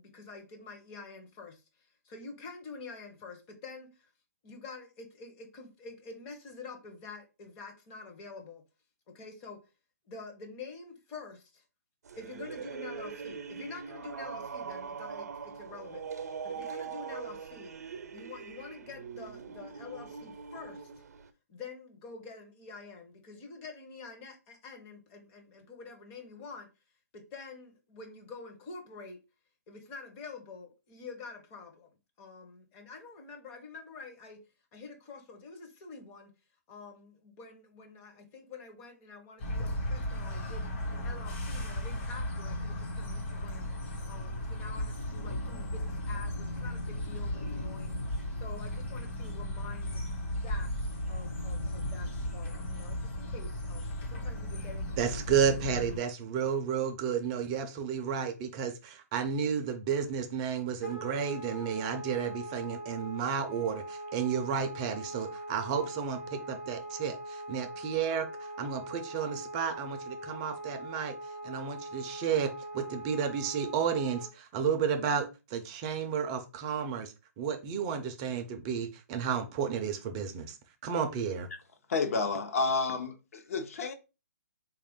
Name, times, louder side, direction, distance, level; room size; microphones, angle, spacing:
voice 1, 0.0-4.1 4.4-8.6 9.1-9.6 10.1-11.6 12.2-17.7 18.1-21.0 21.5-26.7 27.1-29.2 29.7-31.9 32.2-34.4 34.7-36.3 36.7-40.7 41.0-43.8 44.1-55.5, left 4 dB, 20° left, 0.7 m, -47 dB
sound 1, 12.1-21.3, right 6 dB, 75° right, 0.6 m, -42 dB
sound 2, 39.4-56.0, left 1 dB, 40° left, 1.2 m, -35 dB
voice 2, 55.0-80.6 80.8-81.5, right 7 dB, 25° right, 0.4 m, -32 dB
Wind instrument woodwind instrument, 60.8-74.3, right 1 dB, 85° left, 1.4 m, -42 dB
voice 3, 81.9-83.9, left 4 dB, 60° left, 0.8 m, -30 dB
3.7 x 2.4 x 3.5 m
hypercardioid pair, 160°, 9 cm